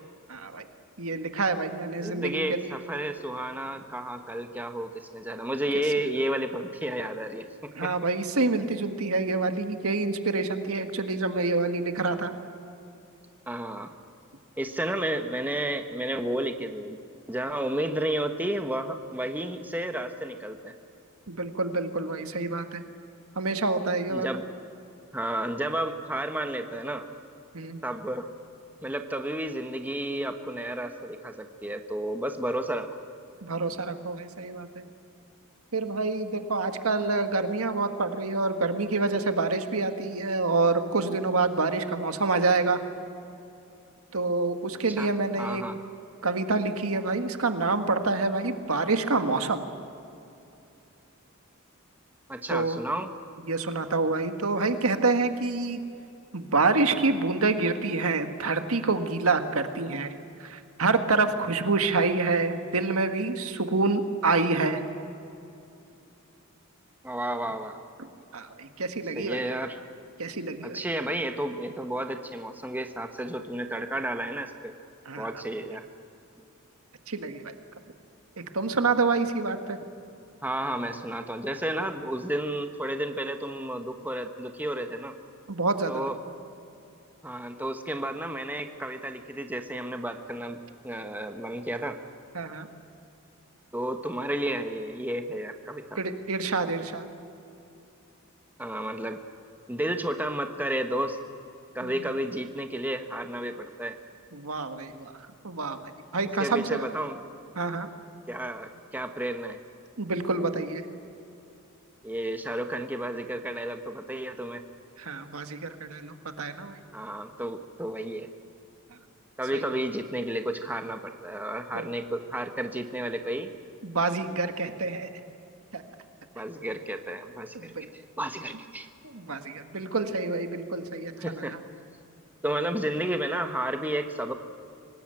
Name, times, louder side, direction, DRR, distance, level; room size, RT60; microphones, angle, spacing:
voice 1, 0.3-0.7 1.0-2.7 7.8-12.3 21.3-22.8 23.4-24.3 27.5-27.8 33.4-34.9 35.7-42.8 44.1-45.6 46.2-49.6 52.5-52.8 53.4-55.8 56.3-60.1 60.4-64.8 68.0-69.4 70.2-70.9 75.1-75.3 77.1-77.5 78.4-79.8 85.5-86.1 92.3-92.7 96.0-97.1 101.8-102.1 104.3-105.1 105.4-106.8 107.6-107.9 110.0-110.8 115.0-116.8 119.5-119.7 121.7-121.9 123.8-125.1 125.7-125.8 127.6-127.9 129.0-131.6, right 3 dB, 80° right, 8 dB, 1.7 m, -27 dB
voice 2, 2.0-7.9 13.5-13.9 14.6-17.0 17.3-20.7 24.1-24.4 25.1-27.1 27.8-28.3 28.8-32.9 45.0-45.1 45.4-45.8 52.3-53.1 67.0-67.8 69.1-69.8 70.6-74.7 75.1-75.8 80.4-85.1 85.9-86.2 87.2-92.0 93.7-96.0 98.6-99.2 99.7-101.2 101.7-104.0 106.4-107.2 108.3-109.6 112.0-114.6 116.9-118.3 119.4-123.5 126.3-128.9 131.2-131.6 132.4-134.3, right 1 dB, 10° right, 6 dB, 1.2 m, -32 dB
25.0 x 19.5 x 9.0 m, 2.7 s
head